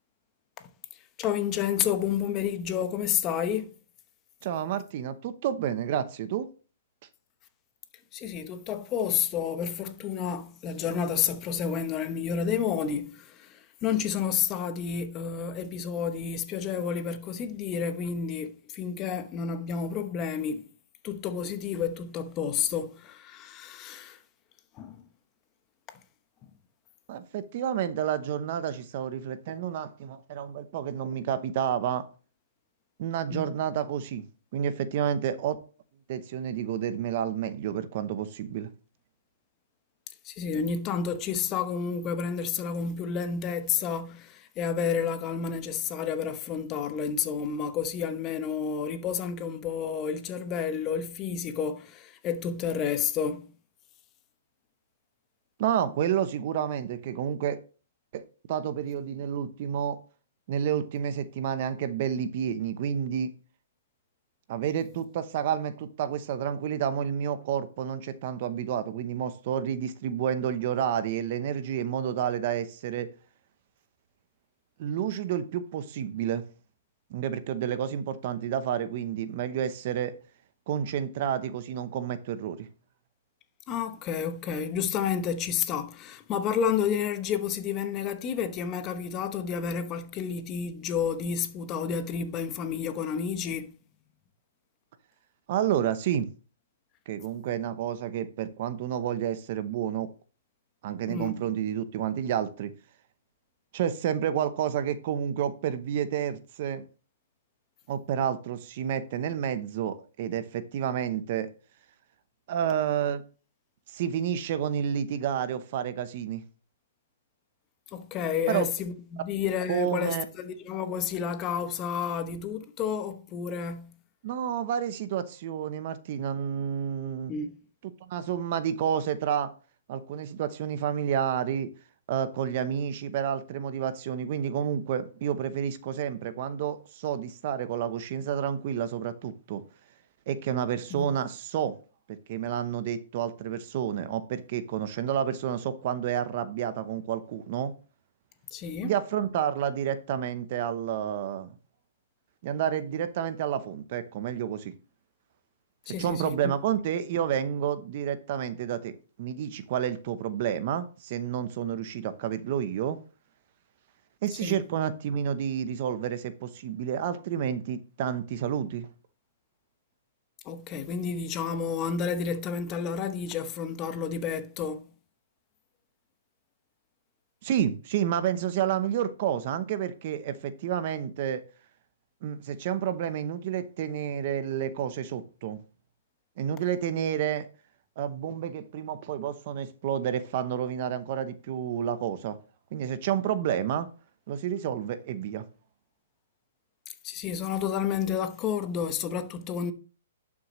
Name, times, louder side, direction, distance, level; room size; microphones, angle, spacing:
voice 1, 1.2-3.7 8.1-20.7 21.0-24.2 24.7-25.0 25.9-26.0 33.3-33.5 40.2-53.5 83.7-93.7 101.1-101.4 117.9-123.9 127.3-127.5 140.9-141.0 148.5-148.9 155.9-156.4 164.4-164.7 170.4-174.9 197.0-199.7, left 7 dB, 25° left, 0.9 m, -30 dB
voice 2, 4.4-6.5 27.1-32.0 33.0-34.2 34.5-35.6 36.1-38.7 55.6-57.6 58.1-58.2 58.5-60.0 60.5-63.3 64.5-73.1 74.8-76.4 77.1-80.1 80.7-82.7 95.5-96.3 97.1-100.1 100.8-102.7 103.7-106.8 107.9-111.5 112.5-113.2 113.9-116.4 118.5-118.7 119.7-120.2 124.2-127.3 128.0-129.5 129.9-131.7 132.1-139.6 140.3-141.8 142.1-147.7 148.8-151.5 152.4-154.7 156.0-163.0 164.2-168.9 177.4-181.4 182.2-185.6 186.4-187.5 188.0-192.4 192.7-193.9 194.3-195.4, right 9 dB, 45° right, 0.8 m, -30 dB
11.5 x 6.1 x 3.1 m
hypercardioid pair, 155°, 0 cm